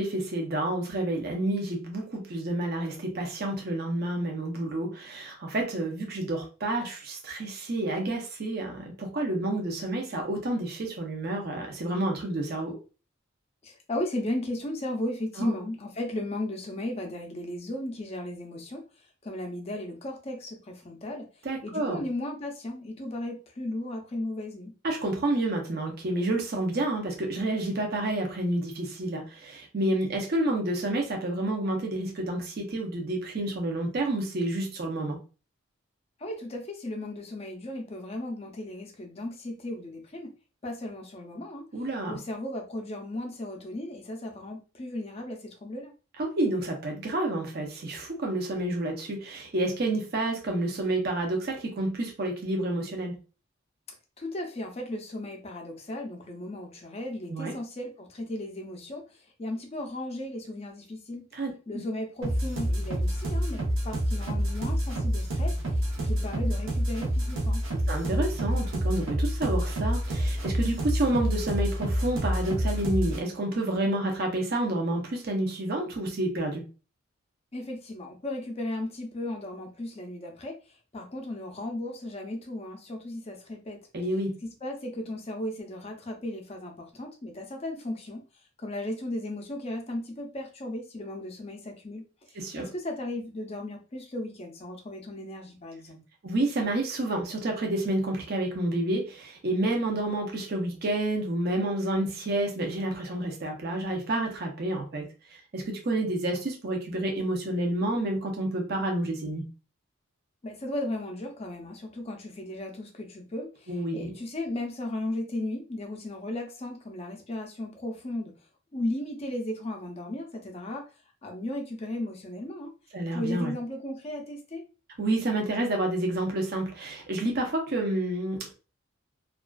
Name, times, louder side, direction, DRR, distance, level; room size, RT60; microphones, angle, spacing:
voice 1, 0.0-12.8 15.4-15.5 21.4-22.0 24.8-35.2 41.7-42.2 46.2-53.1 57.3-57.5 61.3-61.8 67.9-76.6 83.9-84.3 92.4-92.6 96.2-105.0 105.5-109.4 113.7-114.1 122.9-123.5 125.0-128.5, right 1 dB, 50° right, 1 dB, 0.6 m, -29 dB
voice 2, 13.6-18.8 19.2-21.3 21.6-24.7 36.2-40.3 40.6-41.7 42.1-45.9 54.2-59.0 59.4-61.2 61.7-65.6 66.0-67.6 77.5-80.6 80.9-83.8 84.4-88.2 88.6-92.1 92.6-96.0 110.4-118.3 118.7-120.9 121.2-122.7 123.1-124.6, left 1 dB, 30° left, 3 dB, 0.5 m, -35 dB
sound 1, 62.2-73.2, equal, 90° right, 0.7 m, -28 dB
2.4 x 2.3 x 2.2 m, 0.33 s
head